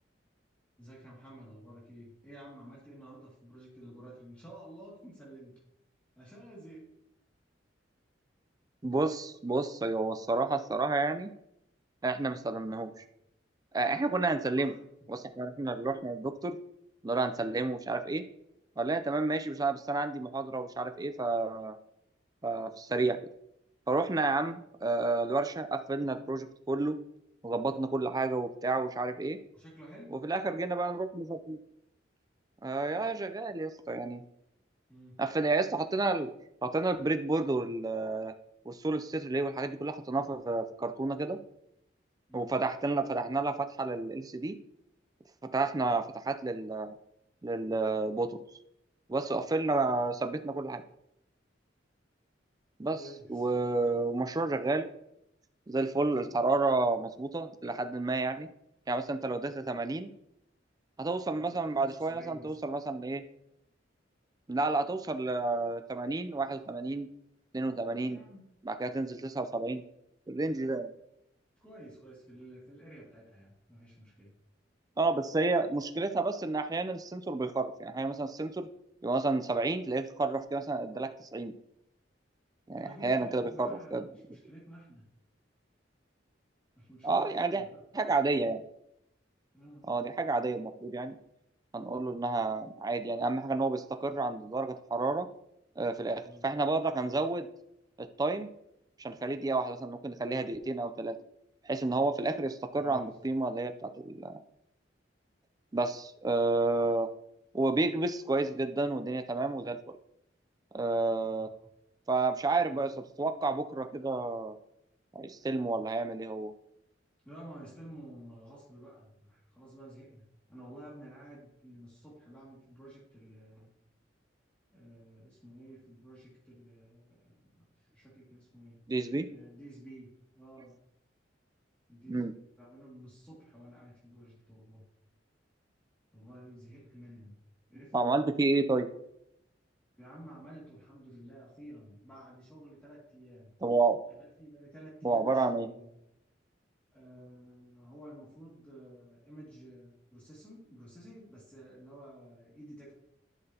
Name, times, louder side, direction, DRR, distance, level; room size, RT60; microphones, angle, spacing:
voice 1, 0.8-5.5 6.2-6.9 12.8-13.0 13.7-14.8 29.5-30.1 34.9-35.2 42.3-42.5 52.9-53.5 61.5-62.5 67.9-68.4 71.6-74.3 82.8-85.1 86.7-87.8 89.5-89.9 96.2-96.4 102.8-103.1 112.7-112.8 114.0-114.3 117.3-123.7 124.7-128.8 129.3-130.8 131.9-134.8 136.1-137.3 137.7-138.2 140.0-143.5 144.1-145.9 146.9-153.0, right 1 dB, 5° left, -6 dB, 2.2 m, -51 dB
voice 2, 8.8-11.3 12.0-13.0 13.7-14.7 15.1-16.6 17.0-18.2 18.8-21.8 22.4-23.2 23.9-27.0 27.4-29.4 30.1-31.6 32.6-34.2 35.2-36.3 36.6-38.3 38.7-41.4 42.3-44.6 45.4-46.9 47.4-48.4 49.1-50.8 52.8-53.0 53.3-54.9 55.7-58.5 58.9-60.1 61.0-63.2 64.5-67.1 67.5-68.2 68.6-69.8 70.3-70.9 75.0-78.7 79.0-81.5 82.7-84.1 87.0-87.6 87.9-88.6 89.9-91.2 91.7-95.3 95.8-97.5 98.0-98.5 99.0-101.2 101.6-104.4 105.7-107.1 107.5-109.8 110.7-111.5 112.1-112.9 113.2-114.6 115.1-116.5 128.9-129.3 132.1-132.3 137.9-138.9 143.6-144.0 145.0-145.7, right 3 dB, 20° right, 9 dB, 0.4 m, -30 dB
11.0 x 5.8 x 2.8 m, 0.79 s
head